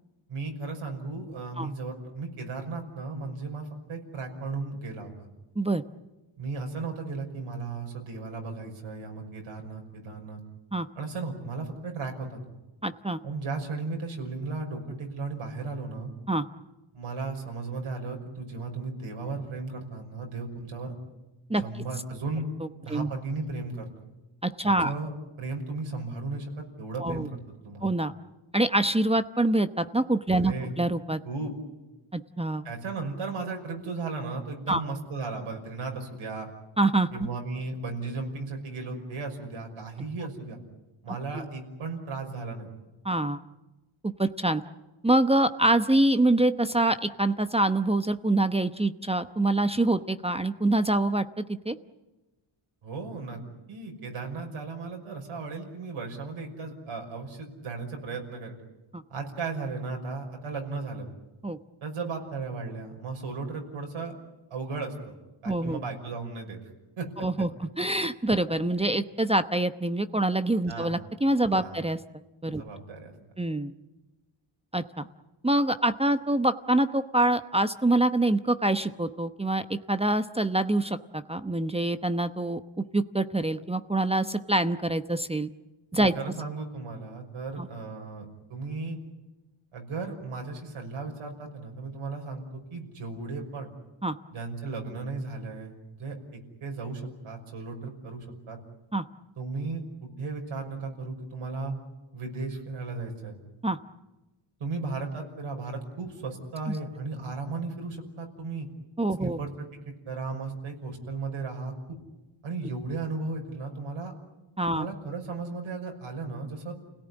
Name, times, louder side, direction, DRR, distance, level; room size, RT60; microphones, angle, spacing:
voice 1, 0.3-5.1 6.4-10.4 11.0-12.4 13.2-16.1 16.9-20.9 21.5-22.5 22.8-23.9 24.6-25.1 25.4-27.9 30.3-30.7 31.2-31.6 32.6-36.5 37.1-40.6 41.0-42.7 52.8-58.6 59.1-61.1 61.8-64.1 64.5-65.1 65.4-66.6 67.0-67.1 70.7-71.0 71.6-71.8 72.5-73.1 86.0-89.0 89.7-93.7 94.3-98.6 99.4-99.9 100.2-101.7 102.1-103.4 104.6-108.7 109.2-112.0 112.4-114.1 114.7-116.7, right 3 dB, 80° right, 2 dB, 5.9 m, -35 dB
voice 2, 12.8-13.2 16.3-16.4 21.5-21.6 22.9-23.1 24.4-24.9 27.0-27.3 27.8-28.1 28.5-31.2 32.1-32.6 34.7-34.8 36.8-37.3 41.4-41.5 43.0-43.4 44.0-44.6 45.0-51.8 58.9-59.0 61.4-61.6 65.5-65.8 67.2-72.0 72.4-72.6 73.4-73.7 74.7-75.0 75.4-82.6 82.9-85.5 85.9-86.1 87.6-87.7 94.0-94.2 98.9-99.0 103.6-103.8 109.0-109.4 114.6-114.9, right 2 dB, 10° right, 10 dB, 0.9 m, -25 dB
30.0 x 17.5 x 9.9 m, 1.1 s
cardioid pair, 105°, 49 cm